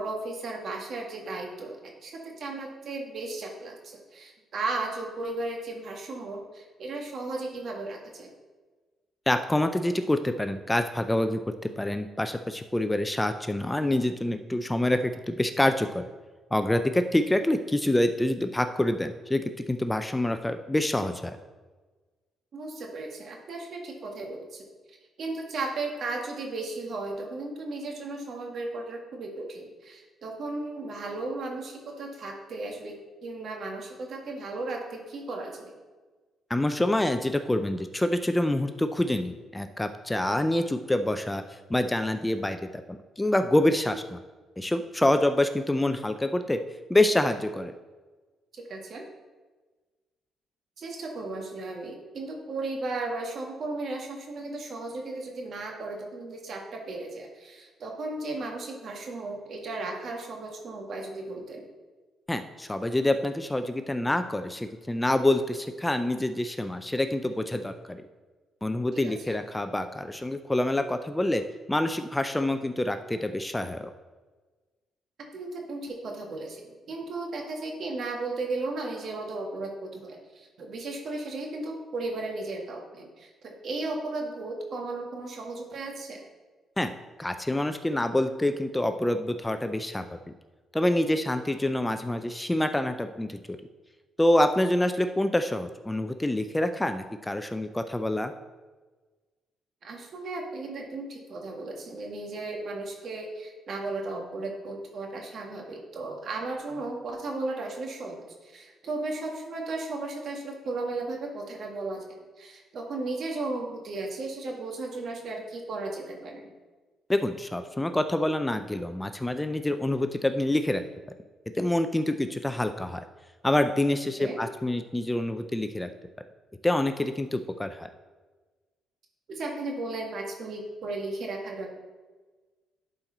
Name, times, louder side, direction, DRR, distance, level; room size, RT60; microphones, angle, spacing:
voice 1, 0.0-8.3 22.5-24.6 25.2-35.7 48.5-49.1 50.8-61.7 68.9-69.3 75.3-86.2 99.8-116.5 124.2-124.4 129.3-131.8, right 2 dB, 60° right, 1 dB, 1.7 m, -35 dB
voice 2, 9.3-11.4 11.8-16.0 16.5-21.3 36.5-44.2 44.6-46.6 46.9-47.7 62.3-68.1 68.6-71.4 71.7-73.9 86.8-86.9 87.2-90.2 90.7-93.6 94.2-98.3 117.1-120.8 121.5-123.0 123.4-125.9 126.6-127.9, left 1 dB, 10° left, 8 dB, 0.4 m, -26 dB
11.5 x 4.4 x 3.9 m, 1.3 s
cardioid pair, 90°, 0 cm